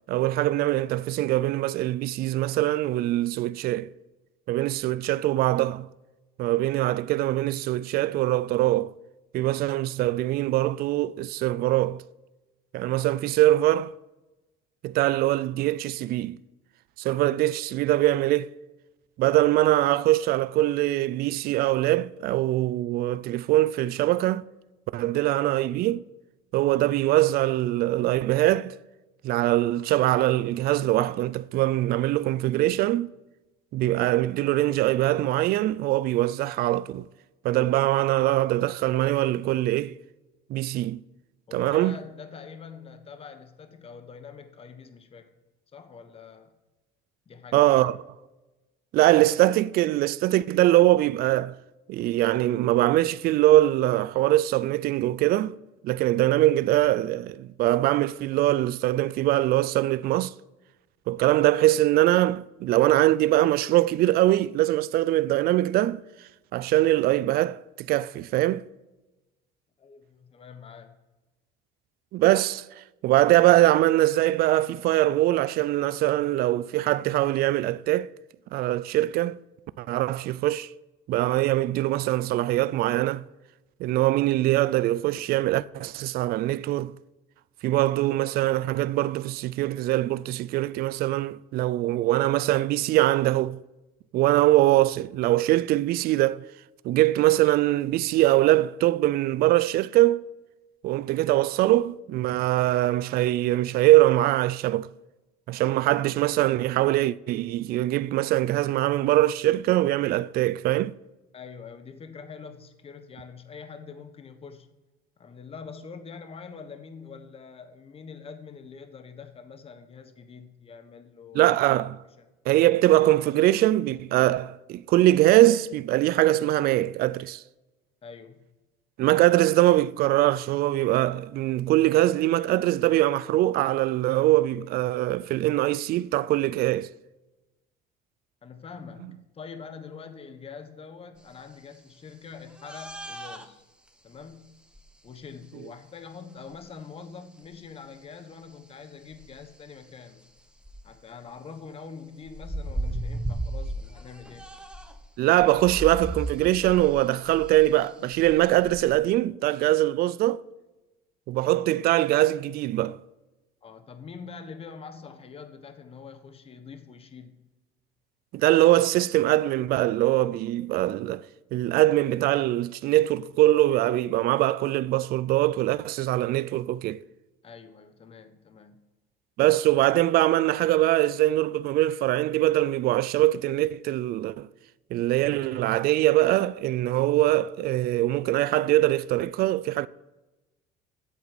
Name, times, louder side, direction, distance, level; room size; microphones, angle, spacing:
voice 1, 0.1-3.9 4.5-5.9 6.4-8.9 9.3-12.0 12.7-13.9 14.8-16.4 17.0-18.5 19.2-24.4 24.9-26.0 26.5-28.8 29.2-33.1 33.7-37.1 37.4-40.0 40.5-41.0 41.5-42.0 47.5-48.0 48.9-51.6 51.9-55.6 55.8-60.3 61.1-66.0 66.5-68.6 72.1-78.1 78.5-79.4 79.8-80.7 81.1-83.3 83.8-86.9 87.6-93.6 94.1-96.4 96.8-100.2 100.8-104.9 105.5-110.9 121.4-122.0 122.5-127.4 129.0-136.9 155.2-160.4 161.3-163.0 168.3-177.0 179.4-184.5 184.9-189.9, right 15 dB, 60° right, 0.4 m, -22 dB
voice 2, 41.5-45.3 45.7-46.5 47.3-47.9 69.8-70.9 105.9-106.0 111.3-114.7 115.2-121.6 122.2-122.3 128.0-128.4 138.4-143.6 144.0-144.6 145.0-150.2 150.8-154.5 163.6-167.4 177.4-178.8, left 5 dB, 35° left, 1.3 m, -44 dB
sound 1, 142.6-143.5 144.7-144.8 146.5-146.6 147.5-147.6 149.1-149.4 149.9-150.0 150.4-150.8 152.2-155.0 155.4-158.9, right 1 dB, 5° right, 1.0 m, -35 dB
8.2 x 8.0 x 7.5 m
cardioid pair, 115°, 18 cm